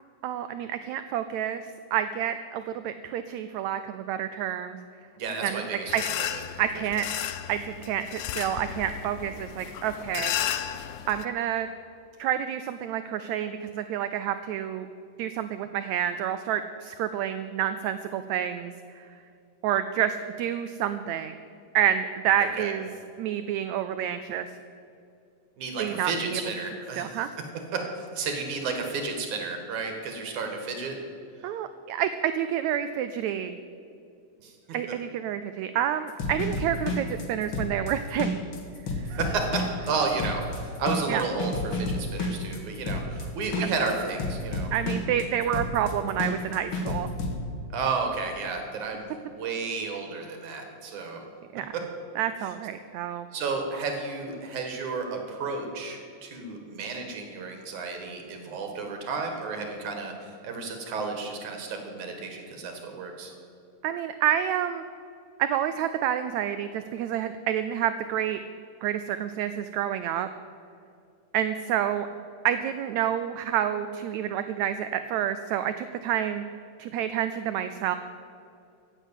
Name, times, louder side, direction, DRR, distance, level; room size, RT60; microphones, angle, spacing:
voice 1, 0.2-4.8 5.4-5.6 5.9-6.0 6.6-7.1 7.5-10.3 11.1-11.7 12.2-14.9 15.2-19.1 19.6-21.4 21.7-22.9 23.2-24.5 25.8-26.4 27.0-27.3 31.4-33.6 34.7-38.4 39.0-39.2 41.1-41.2 44.7-47.1 51.5-51.7 52.2-53.3 63.8-64.8 65.4-68.4 68.8-70.3 71.3-72.1 72.4-76.4 76.8-78.0, right 10 dB, 85° right, 11 dB, 1.6 m, -28 dB
voice 2, 5.2-6.4 22.4-22.7 25.6-27.2 27.7-31.0 34.4-34.5 39.1-44.7 45.1-45.3 47.7-51.2 51.7-51.8 53.3-63.3, right 4 dB, 65° right, 3 dB, 3.0 m, -32 dB
sound 1, 5.9-11.2, left 11 dB, 75° left, 1.8 m, -34 dB
sound 2, 36.1-47.4, left 2 dB, 45° left, 2.2 m, -31 dB
15.5 x 8.2 x 8.2 m, 2.5 s
omnidirectional pair, 3.8 m